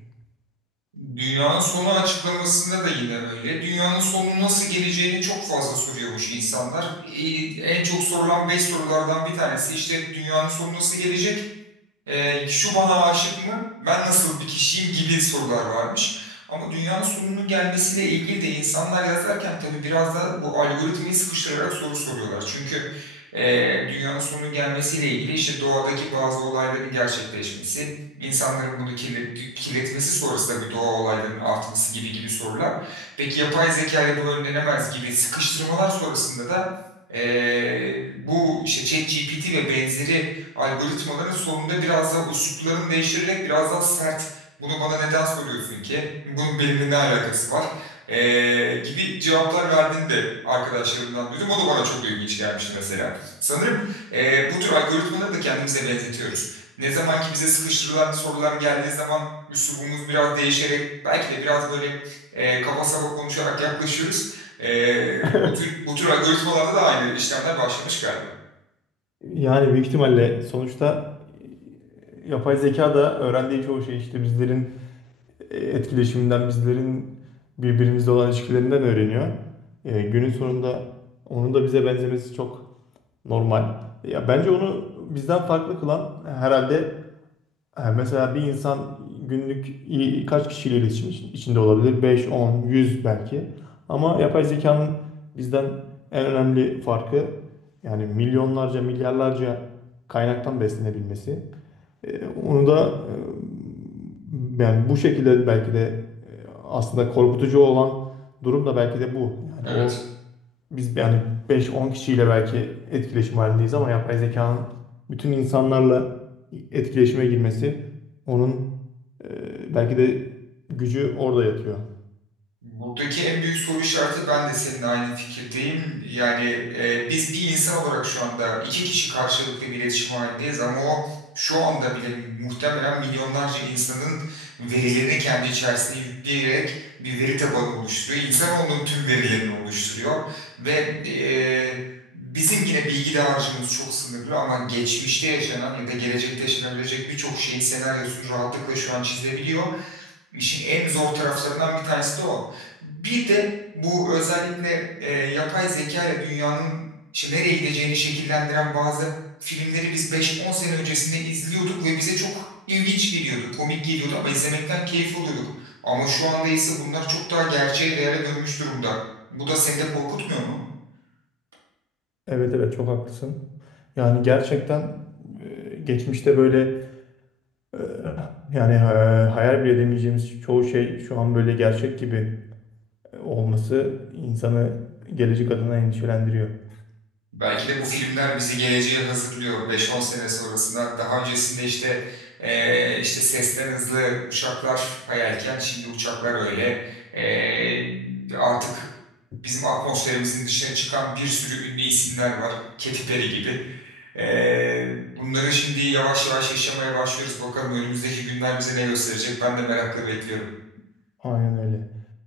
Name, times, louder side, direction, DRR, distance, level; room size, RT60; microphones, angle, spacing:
voice 1, 0.9-11.3 12.1-27.9 28.2-36.6 37.1-44.1 44.6-60.8 61.0-68.3 109.6-110.0 122.6-141.8 142.1-150.1 150.3-153.4 153.7-156.8 157.1-159.1 159.4-168.9 169.3-170.6 187.3-198.9 199.4-210.4, right 1 dB, 80° right, -2 dB, 0.7 m, -23 dB
voice 2, 65.2-65.6 69.2-71.1 71.4-71.7 72.1-74.7 75.5-77.1 77.6-79.4 79.8-80.8 81.3-82.6 83.2-83.7 84.0-86.9 87.8-93.5 93.9-95.0 95.3-95.8 96.1-97.3 97.8-99.6 100.1-101.4 102.0-106.0 106.3-108.0 108.4-110.0 110.7-114.7 115.1-116.1 116.5-117.8 118.3-118.6 119.2-120.2 120.7-121.8 172.3-173.4 174.0-175.0 175.2-176.8 177.7-182.3 183.1-184.8 185.1-186.5 211.2-211.8, left 6 dB, 50° left, 8 dB, 0.3 m, -21 dB
3.2 x 2.9 x 2.9 m, 0.81 s
figure-of-eight pair, 50°, 0 cm